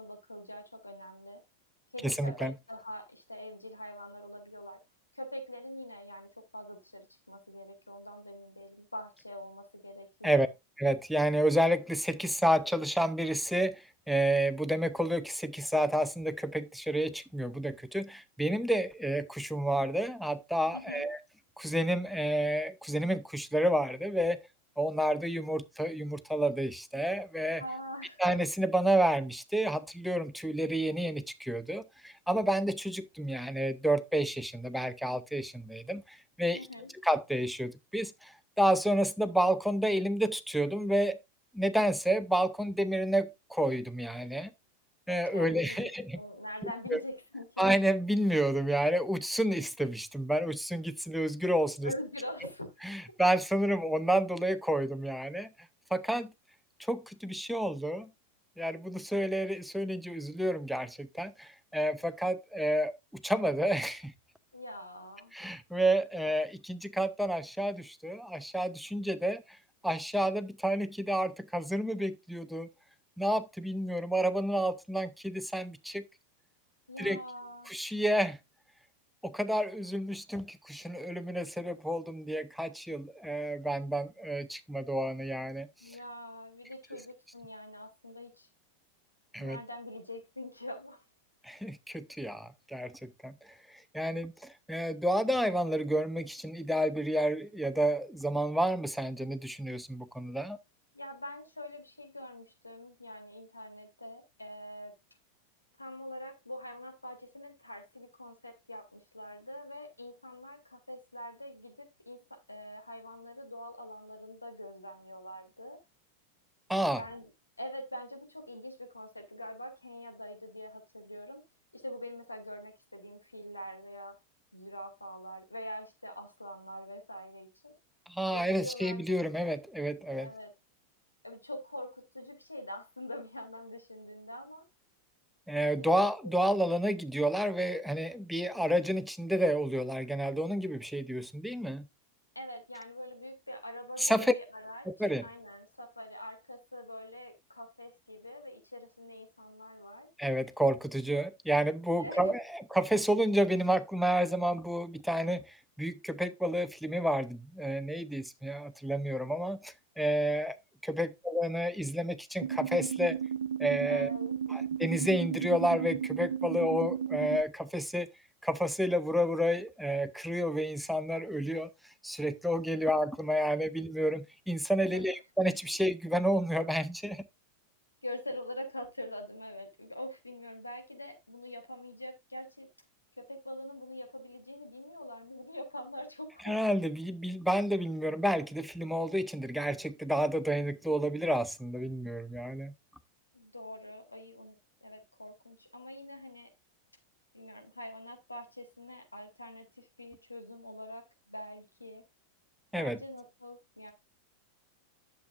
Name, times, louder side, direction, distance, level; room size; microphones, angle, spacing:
voice 1, 0.0-1.4 1.9-4.8 5.1-10.5 20.7-21.1 27.6-28.2 36.5-36.9 45.3-47.7 51.8-52.7 64.5-65.3 76.9-77.7 85.8-88.5 89.4-91.0 100.9-104.9 105.8-115.8 117.0-117.3 117.6-121.4 121.7-124.2 124.5-127.7 128.3-129.2 130.2-130.5 131.2-134.7 135.8-136.1 142.3-144.9 145.2-150.1 152.0-152.3 163.9-164.6 174.8-175.1 178.0-182.7 183.2-186.6 193.3-194.6 194.8-196.5 197.3-202.0 202.8-203.9, left 1 dB, 85° left, 2.6 m, -44 dB
voice 2, 2.0-2.5 10.2-10.5 10.8-21.2 21.6-24.4 24.8-27.6 28.2-36.6 37.0-41.2 41.5-44.5 45.1-46.2 46.9-47.0 47.6-51.9 52.4-52.5 52.8-55.5 55.9-56.3 56.8-58.1 58.6-64.1 65.3-69.4 69.8-72.7 73.2-76.1 77.0-77.2 77.7-78.4 79.2-85.7 89.3-89.6 91.4-93.3 93.7-100.6 116.7-117.0 128.1-130.3 135.5-141.9 144.0-144.3 144.9-145.2 150.2-160.6 160.8-163.2 163.6-164.1 164.5-168.1 168.4-171.7 172.0-177.3 186.4-192.7 202.7-203.0, right 1 dB, ahead, 0.7 m, -30 dB
sound 1, 162.4-167.4, right 8 dB, 70° right, 0.5 m, -33 dB
11.5 x 7.4 x 2.6 m
figure-of-eight pair, 90°, 0 cm